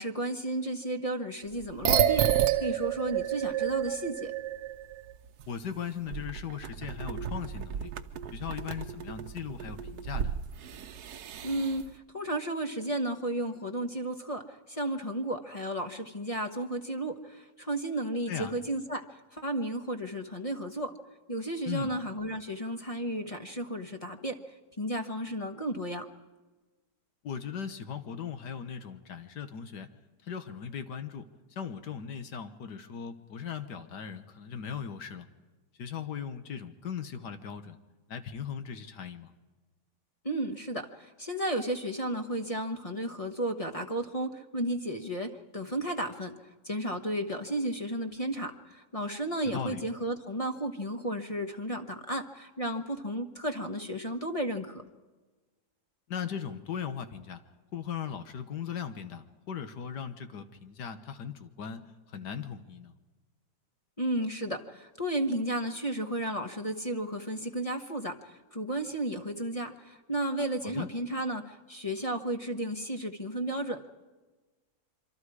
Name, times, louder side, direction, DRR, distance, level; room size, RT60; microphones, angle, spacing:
voice 1, 0.0-2.3 2.6-4.3 11.4-20.9 21.3-24.4 24.8-26.1 40.2-46.4 46.6-54.8 64.0-73.9, right 1 dB, 25° left, 6 dB, 1.1 m, -33 dB
sound 1, 1.6-5.1 5.4-5.5 6.1-11.8, right 10 dB, 70° right, 1.4 m, -31 dB
voice 2, 5.5-7.9 8.3-10.4 18.3-18.5 21.7-21.9 27.2-29.9 30.2-35.3 35.8-37.8 38.1-39.3 49.4-49.8 56.1-57.4 57.7-62.9 70.6-70.9, left 7 dB, 80° left, 9 dB, 1.8 m, -38 dB
26.5 x 24.5 x 4.9 m, 1.3 s
omnidirectional pair, 1.8 m